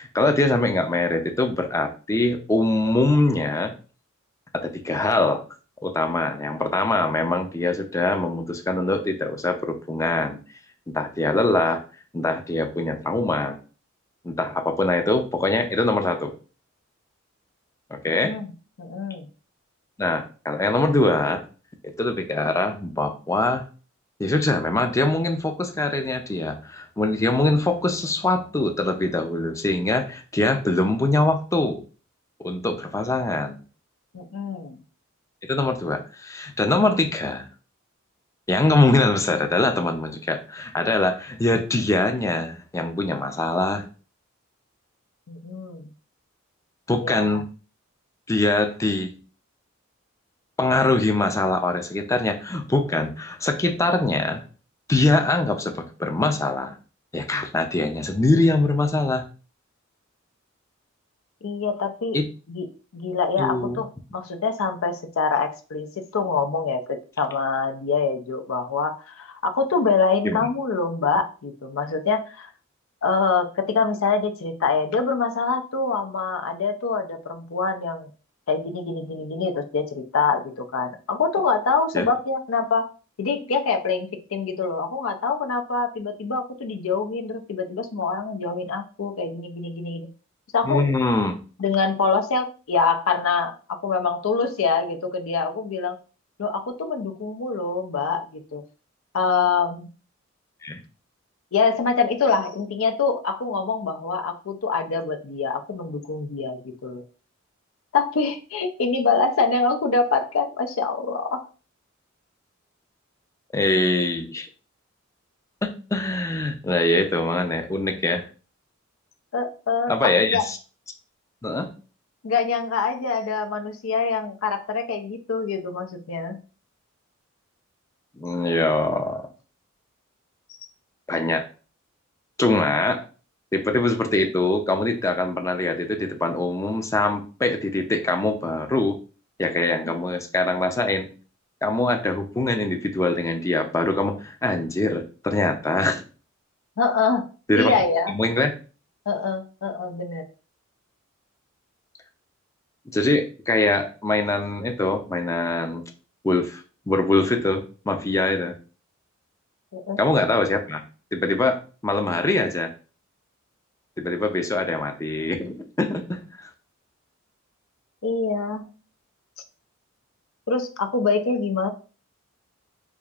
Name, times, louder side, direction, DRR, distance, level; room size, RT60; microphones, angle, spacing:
voice 1, 0.0-3.7 4.5-5.4 5.8-10.4 10.9-11.8 12.1-13.6 14.2-16.3 17.9-18.4 20.0-21.4 21.8-23.6 24.2-31.8 32.4-33.6 35.4-37.5 38.5-43.9 46.9-47.5 48.3-49.1 50.6-54.4 54.9-56.7 57.1-59.2 62.1-62.3 63.4-63.8 70.2-70.4 81.9-82.1 90.6-91.4 100.6-100.8 113.5-114.5 115.6-118.3 119.9-120.6 121.4-121.7 128.2-129.3 131.1-131.5 132.4-133.0 133.5-139.0 139.4-141.1 141.6-146.0 147.5-147.7 148.1-148.5 152.9-155.9 156.2-158.5 160.0-160.8 161.1-162.7 164.0-166.5, left 2 dB, 15° left, 6 dB, 0.4 m, -23 dB
voice 2, 18.1-18.5 18.8-19.3 34.1-34.8 45.3-45.9 47.0-47.4 61.4-62.2 62.5-62.7 62.9-63.9 64.1-65.9 66.1-72.5 73.0-78.1 78.5-82.9 83.2-90.1 90.5-90.8 91.6-96.0 96.4-98.6 99.1-99.9 101.5-107.0 107.9-111.5 119.3-120.4 122.2-126.4 146.8-147.3 147.5-148.1 149.1-150.2 159.7-160.0 168.0-168.7 170.5-171.7, left 4 dB, 90° left, 5 dB, 0.5 m, -25 dB
4.8 x 2.6 x 2.4 m, 0.36 s
head